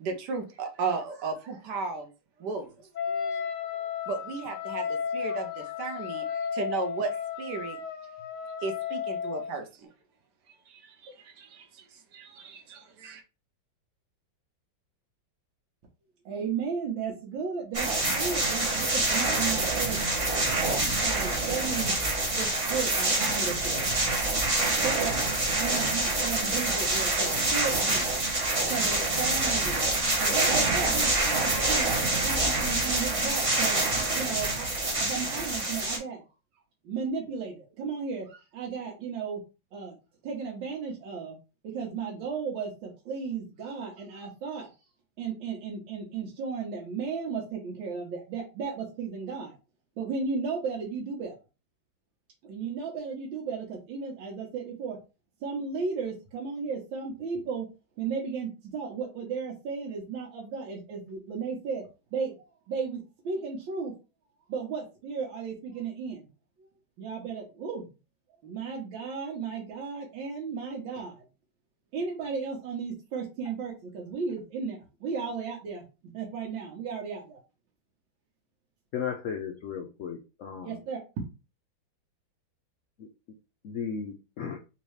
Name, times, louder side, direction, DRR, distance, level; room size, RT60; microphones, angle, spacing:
voice 1, 0.0-2.1 2.4-3.4 4.1-7.8 8.6-9.9 10.7-13.2, right 4 dB, 65° right, 6 dB, 1.3 m, -35 dB
Wind instrument woodwind instrument, 2.9-9.6, left 7 dB, 55° left, 0.9 m, -33 dB
voice 2, 16.3-20.0 21.0-21.9 22.3-23.9 24.8-28.0 28.6-29.9 30.2-31.9 32.2-36.2 36.8-39.4 39.7-40.0 40.2-41.4 41.6-44.7 45.2-49.6 50.0-51.4 52.4-55.0 55.4-57.7 58.0-61.8 62.1-63.9 64.5-66.3 66.6-66.7 67.0-67.9 68.4-71.3 71.9-75.8 76.1-77.4 80.6-81.0, right 5 dB, 85° right, -2 dB, 1.7 m, -35 dB
sound 1, 17.7-36.0, right 2 dB, 35° right, 0.5 m, -26 dB
voice 3, 78.9-80.7 83.6-84.6, left 7 dB, 90° left, 4 dB, 0.6 m, -35 dB
4.3 x 2.8 x 3.1 m, 0.30 s
omnidirectional pair, 2.1 m